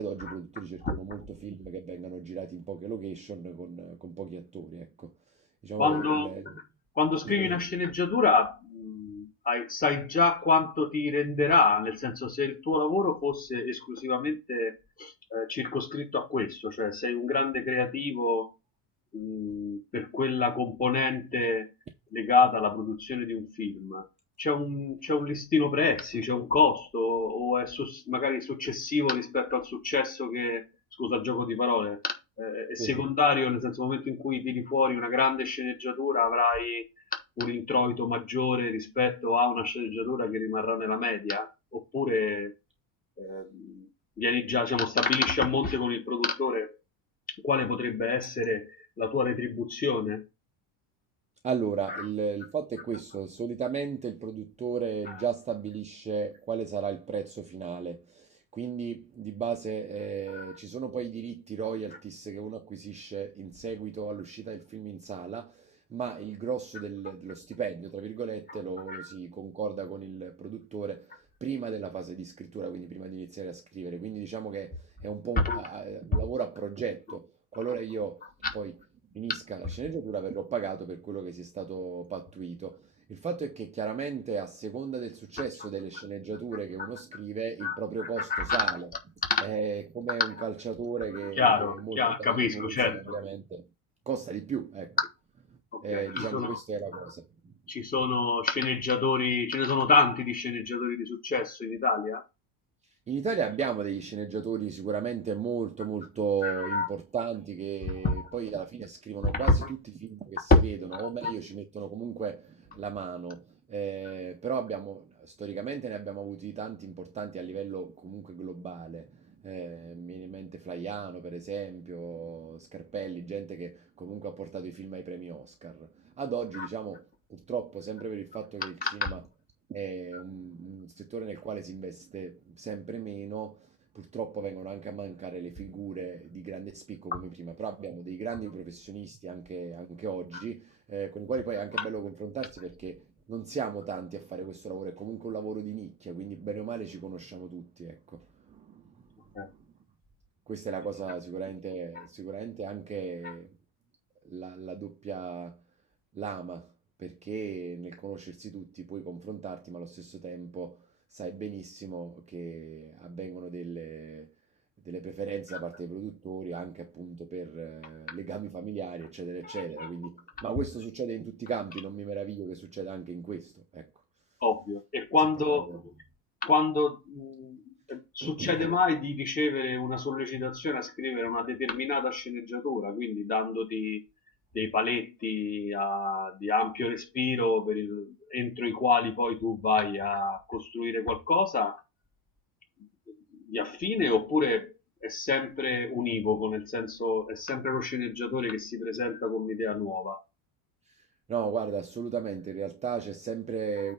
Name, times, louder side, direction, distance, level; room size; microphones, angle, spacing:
voice 1, 0.0-5.1 5.6-6.5 7.2-7.6 32.8-33.0 51.4-78.2 78.5-78.7 79.1-88.9 89.4-93.7 94.1-95.0 95.8-97.5 103.1-109.6 110.0-129.2 129.7-133.7 133.9-148.9 150.5-153.6 154.2-155.6 156.1-156.7 157.0-160.8 161.1-164.3 164.9-173.9 175.5-175.8 178.2-178.7 200.9-201.0 201.3-203.9, right 6 dB, 15° right, 0.5 m, -36 dB
voice 2, 5.8-6.5 7.0-18.5 19.1-21.7 22.1-24.0 24.4-30.7 31.0-36.8 37.4-42.5 43.2-43.9 44.2-46.7 47.4-50.2 60.3-60.5 68.9-69.1 75.4-75.6 76.1-76.2 87.6-88.6 89.3-89.4 91.4-93.2 95.7-96.6 97.7-102.2 106.4-106.9 108.0-108.2 109.2-109.7 110.5-110.6 110.9-111.3 126.6-126.7 128.8-129.1 149.3-149.5 153.2-153.3 169.4-169.9 174.4-175.9 176.4-184.0 184.5-191.8 193.5-194.7 195.0-200.2, left 4 dB, 20° left, 1.4 m, -28 dB
8.6 x 3.3 x 5.4 m
cardioid pair, 160°, 44 cm